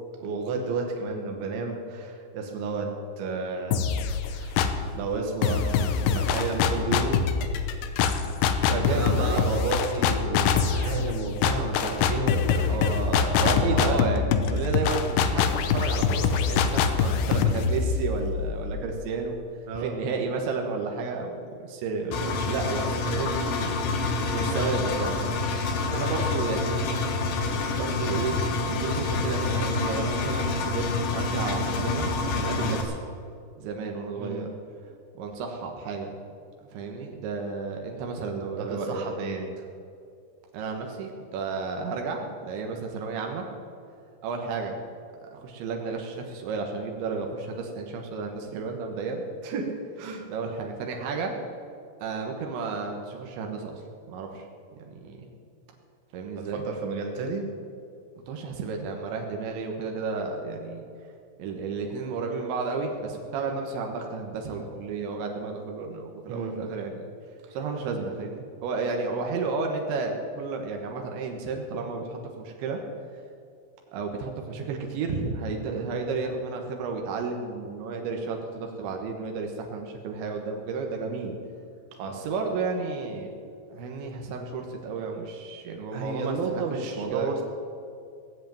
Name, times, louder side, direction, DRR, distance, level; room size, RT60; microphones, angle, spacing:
voice 1, 0.2-2.9 3.2-3.8 4.2-4.6 4.9-5.6 6.1-7.2 8.6-12.8 13.4-14.0 19.7-20.0 34.2-34.5 38.6-39.5 49.4-49.7 50.0-50.3 56.4-57.4 66.3-66.6 67.5-67.6 75.6-75.9 81.9-82.2 85.9-87.4, right 4 dB, 60° right, 2 dB, 3.3 m, -32 dB
sound 1, 3.7-4.9 5.4-19.1, left 6 dB, 80° left, 2.8 m, -24 dB
voice 2, 8.7-9.5 12.7-19.4 19.8-25.2 25.9-26.9 27.7-30.9 31.1-33.0 33.6-34.5 35.2-36.1 36.7-39.1 40.5-43.5 44.2-44.8 45.2-49.3 50.3-51.3 52.0-53.8 54.1-54.5 54.8-55.3 56.1-56.6 58.3-60.9 61.4-67.0 67.5-72.8 73.9-81.4 82.1-83.3 83.7-87.4, right 4 dB, 80° right, 2 dB, 3.6 m, -32 dB
Engine, 22.1-32.8, left 3 dB, 65° left, 2.6 m, -27 dB
19.0 x 7.8 x 9.1 m, 2.4 s
omnidirectional pair, 5.3 m